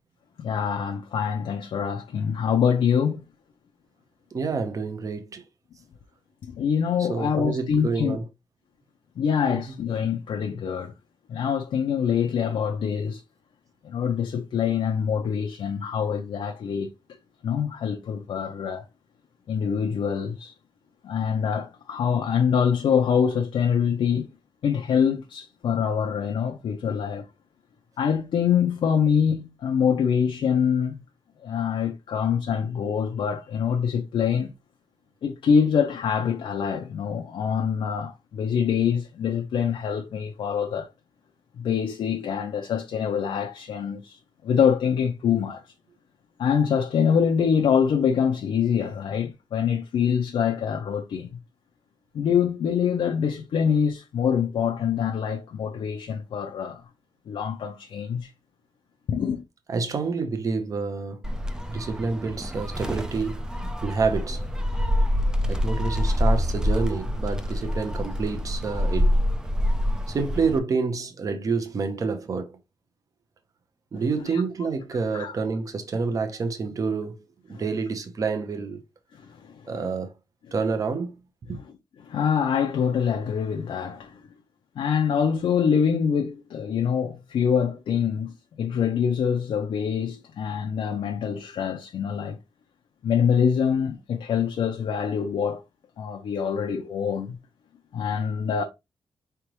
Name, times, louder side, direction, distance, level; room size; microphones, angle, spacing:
voice 1, 0.4-3.2 6.4-8.2 9.2-10.9 11.3-13.2 13.8-16.9 17.4-18.8 19.5-20.5 21.0-24.3 24.6-27.2 28.0-31.0 31.4-34.5 35.2-40.9 41.6-44.2 44.4-45.6 46.4-51.4 52.1-56.8 57.3-58.3 59.1-59.4 74.3-74.4 75.1-75.4 77.5-77.6 79.1-79.7 82.0-84.2 84.8-92.4 93.0-95.6 96.0-97.4 97.9-98.6, left 7 dB, 75° left, 0.7 m, -25 dB
voice 2, 4.3-5.4 7.0-8.2 59.7-61.2 61.7-64.4 65.5-69.1 70.1-72.5 73.9-77.2 77.5-78.8 79.7-80.1 80.5-81.1 81.5-81.6, right 4 dB, 40° right, 0.9 m, -28 dB
Gull seagull, 61.2-70.6, left 1 dB, 10° right, 0.5 m, -26 dB
4.9 x 3.4 x 3.0 m
wide cardioid pair, 160°, 9 cm